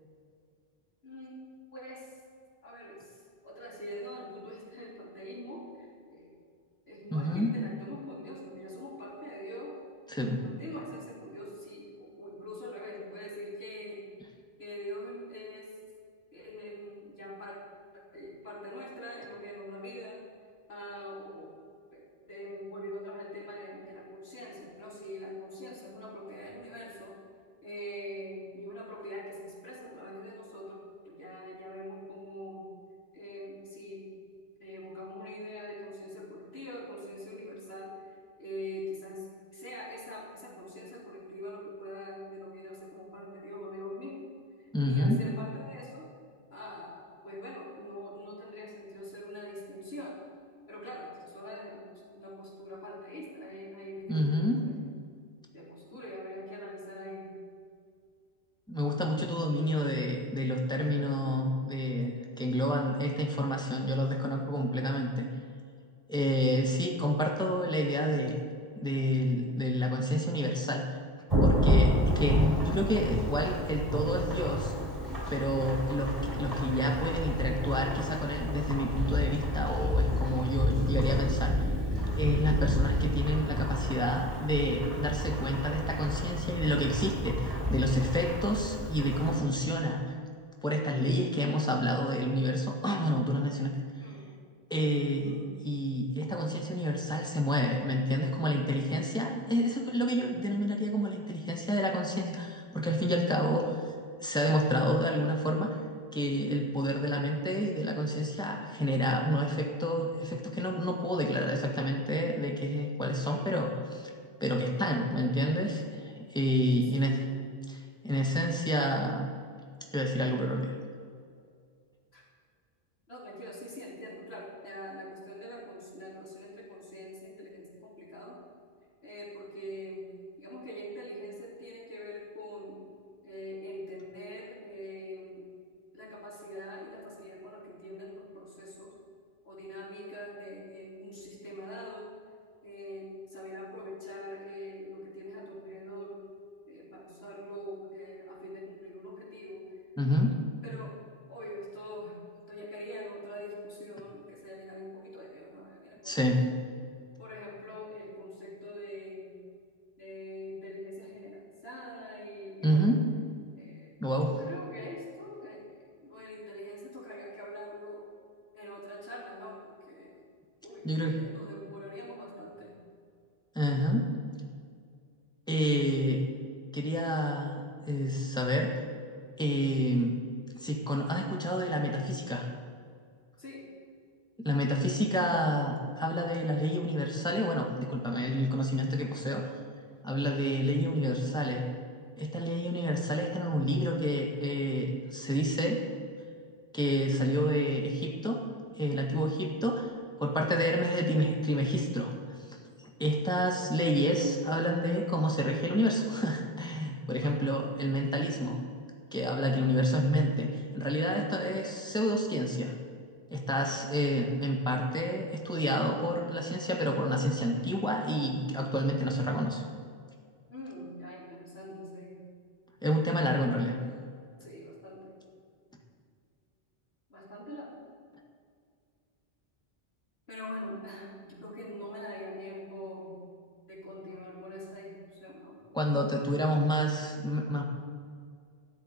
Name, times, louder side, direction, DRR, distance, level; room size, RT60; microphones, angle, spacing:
voice 1, 1.0-1.4 1.7-2.1 2.6-6.3 6.9-9.8 10.3-14.0 14.6-15.7 16.3-17.6 17.9-20.2 20.7-21.5 21.9-27.2 27.6-32.6 33.1-34.1 34.6-39.3 39.5-44.3 44.6-46.1 46.5-50.2 50.7-51.8 52.1-54.8 55.5-57.3 66.4-66.7 94.0-94.3 95.2-95.6 113.2-113.5 116.7-117.3 122.1-122.2 123.1-128.4 129.0-130.1 130.4-132.8 133.2-135.5 135.9-138.9 139.4-142.1 142.6-146.2 146.7-149.7 150.6-151.0 151.3-152.2 152.5-156.2 157.2-159.4 160.0-162.9 163.6-165.6 166.0-168.1 168.5-170.2 170.6-172.7 183.4-183.7 207.2-207.4 209.6-209.8 211.2-211.5 220.5-222.2 224.4-225.2 227.1-227.8 230.3-233.2 233.7-235.8, left 1 dB, 85° left, -4 dB, 3.7 m, -43 dB
voice 2, 7.1-7.5 10.1-10.4 44.7-45.2 54.1-54.6 58.7-65.3 66.1-68.4 68.8-70.8 71.4-74.7 75.3-81.7 82.1-90.0 90.6-93.7 94.7-95.4 95.6-103.9 104.2-105.8 106.1-114.1 114.4-117.2 117.7-119.3 119.9-120.8 150.0-150.4 156.0-156.4 162.6-163.0 164.0-164.3 170.8-171.2 173.6-174.1 175.5-176.2 176.7-178.7 179.4-180.2 180.6-182.5 184.4-189.6 190.0-191.7 192.2-195.8 196.7-198.4 198.8-199.9 200.2-202.4 203.0-208.6 209.1-212.8 213.3-219.6 222.8-223.8 235.7-237.6, equal, 5° left, 2 dB, 1.7 m, -29 dB
Thunderstorm / Rain, 71.3-89.4, equal, 35° right, 4.9 m, -30 dB
12.5 x 7.6 x 9.7 m, 2.2 s
omnidirectional pair, 1.0 m